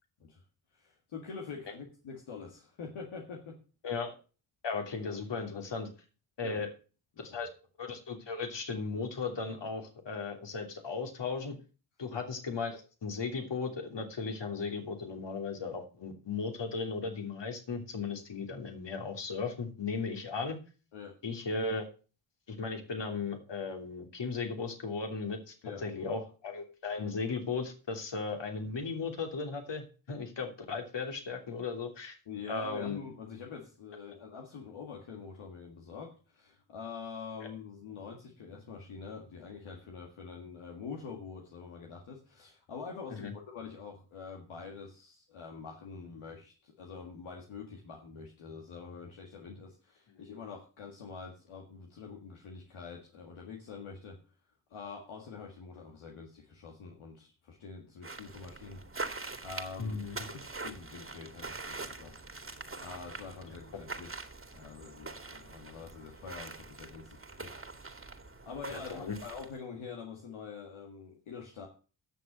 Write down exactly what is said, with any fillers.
So, Killefake, ja. nichts Tolles. ja. ja, aber klingt ja super interessant. Äh, das heißt, würdest du theoretisch den Motor dann auch äh, selbst austauschen? Du hattest gemeint, es ist ein Segelboot. Natürlich haben Segelboote normalerweise auch einen Motor drin, oder die meisten, zumindest die, die dann im Meer auch surfen, nehme ich an. Ja. Ich, äh, ich meine, ich bin am ähm, Chiemsee groß geworden mit tatsächlich ja. auch einem kleinen Segelboot, das äh, einen Minimotor drin hatte. Ich glaube, drei Pferdestärken oder so. Ja, ähm, also ich habe jetzt äh, einen absoluten Overkill-Motor mir besorgt. Ähm, ja. neunzig P S Maschine, die eigentlich halt für, eine, für ein äh, Motorboot, sagen wir mal, gedacht ist. Aber einfach aus dem Grund, weil ich auch äh, beides äh, machen möchte, also beides möglich machen möchte. Also, wenn ein schlechter Wind ist, ich immer noch ganz normal äh, zu einer guten Geschwindigkeit äh, unterwegs sein möchte. Äh, außerdem habe ich den Motor einfach sehr günstig geschossen und verstehe zu den Maschinen. Ähm, äh, so einfach sehr qualitativ. Aber ja, bei Aufhängung her, da muss eine neue ähm, Edelstahl,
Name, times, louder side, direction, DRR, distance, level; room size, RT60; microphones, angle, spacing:
voice 1, 0.7-3.6 6.4-6.7 7.1-7.2 20.9-21.1 25.6-25.8 32.3-54.2 54.7-64.1 64.5-67.5 68.4-71.7, left 5 dB, 80° left, 0 dB, 2.0 m, -45 dB
voice 2, 4.6-5.9 6.4-6.7 7.2-7.5 7.8-11.6 12.0-20.6 21.2-21.9 22.5-25.5 25.8-32.2 32.5-33.0 37.4-37.5 43.1-43.3 59.8-60.2 68.7-69.1, left 4 dB, 60° left, 4 dB, 3.0 m, -36 dB
sound 1, 58.0-69.6, right 3 dB, 25° right, 2.2 m, -44 dB
9.1 x 7.1 x 7.7 m, 0.36 s
supercardioid pair, 45°, 48 cm